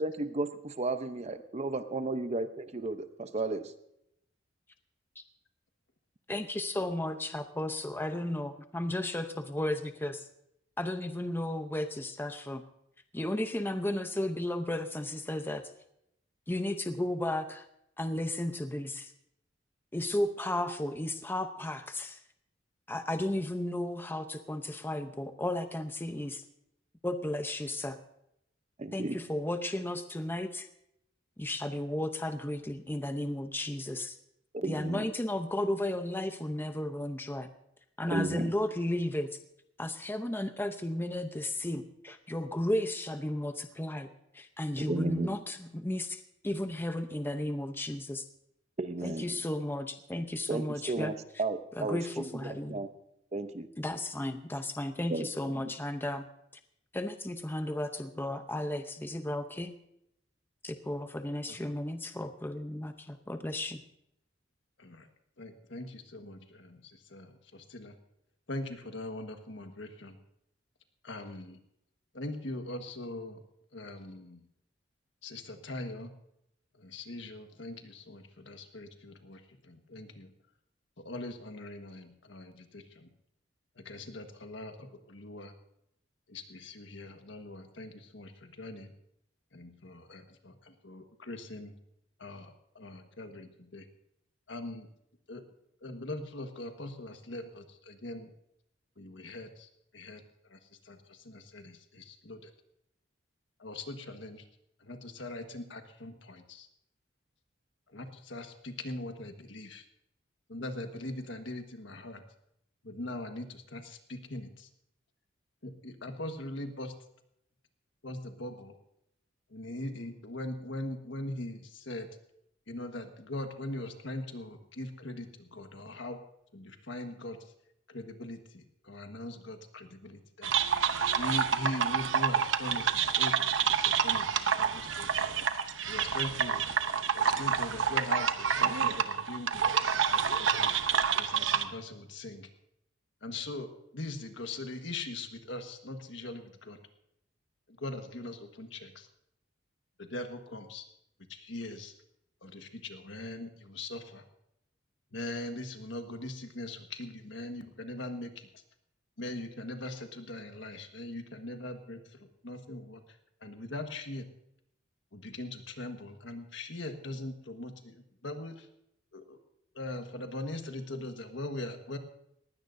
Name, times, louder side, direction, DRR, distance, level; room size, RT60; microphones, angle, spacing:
voice 1, 0.0-3.6 28.8-29.2 34.5-35.1 38.1-38.5 44.8-45.4 48.8-49.3 50.5-52.3 52.7-52.9 53.3-53.7 55.1-55.3, right 2 dB, 35° right, 10 dB, 0.8 m, -33 dB
voice 2, 6.3-10.3 10.8-12.6 13.1-15.6 16.5-17.6 18.0-19.1 19.9-22.2 22.9-26.4 27.0-28.0 28.9-30.7 31.4-34.2 34.7-37.5 38.0-39.3 39.8-44.1 44.3-48.3 49.0-51.1 51.8-52.8 53.8-56.3 56.9-59.7 60.6-63.8, left 1 dB, 10° left, 7 dB, 0.7 m, -34 dB
voice 3, 65.4-68.0 68.5-70.2 71.0-71.6 72.1-73.4 73.7-74.4 75.2-76.1 76.7-80.3 81.0-83.1 83.7-85.5 86.3-88.9 89.5-91.7 92.2-93.9 94.5-94.9 95.3-95.5 95.8-98.3 99.0-102.5 103.6-104.5 104.8-106.7 107.9-109.8 110.5-112.2 112.8-114.7 115.6-116.9 118.0-118.7 119.5-122.1 122.7-126.2 126.5-127.5 127.9-130.5 131.1-135.2 135.9-136.6 137.1-140.8 141.2-142.5 143.2-146.8 147.7-149.1 150.0-150.8 151.3-151.9 152.4-154.2 155.1-158.6 159.2-164.3 165.1-168.7 169.1-169.4 169.7-172.0, left 2 dB, 70° left, 5 dB, 1.5 m, -41 dB
sound 1, 130.4-141.6, right 7 dB, 85° right, 0.9 m, -28 dB
20.5 x 16.0 x 2.7 m, 0.78 s
head